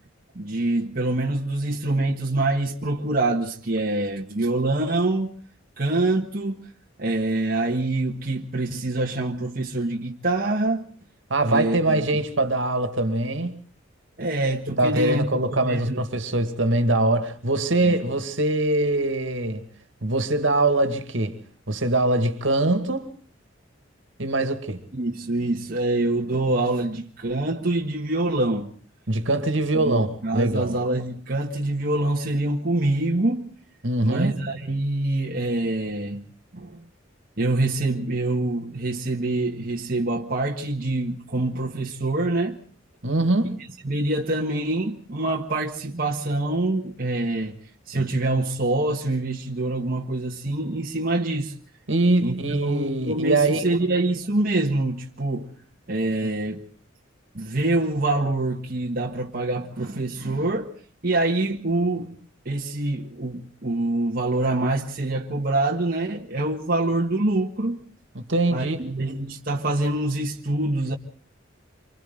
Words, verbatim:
de pelo menos dos instrumentos mais procurados, que é violão, canto, é, aí o que preciso achar um professor de guitarra. Ah, vai ter mais gente para dar aula também. É, tô Tá querendo querendo, colocar mais uns professores também da hora. Você, você, você dá aula de quê? Você dá aula de canto e mais o quê? isso, isso, é, eu dou aula de canto e de violão. De canto e de No violão. caso, as Legal. aulas de canto e de violão seriam comigo, mas Uhum. aí é, eu recebo, eu recebe, recebo a parte de como professor, né? E Uhum. receberia também uma participação, é, se eu tiver um sócio, um investidor, alguma coisa assim, em cima disso. E, Então, o e, e começo aí, seria isso mesmo, tipo, é, ver um valor que dá para pagar para o professor, e aí o, esse, o, o valor a mais que seria cobrado, né, é o valor do lucro. Aí entendi. a gente está fazendo uns estudos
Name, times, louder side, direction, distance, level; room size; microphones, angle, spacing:
voice 1, 0.3-5.3 5.8-6.7 7.0-10.8 11.5-12.1 14.2-16.0 17.8-18.0 24.9-28.7 29.8-33.5 34.0-36.2 36.5-36.9 37.4-42.6 43.8-47.5 47.9-51.5 52.2-55.5 55.9-56.6 57.3-60.7 61.0-62.2 62.4-67.8 68.5-70.9, right 2 dB, 45° right, 1.6 m, -25 dB
voice 2, 11.3-13.6 14.8-19.6 20.0-21.4 21.7-23.1 24.2-24.8 29.1-30.8 33.8-34.5 43.0-43.7 47.9-48.1 51.9-53.6 56.2-56.3 68.2-68.8, right 2 dB, 70° right, 2.1 m, -23 dB
27.0 x 25.0 x 3.8 m
head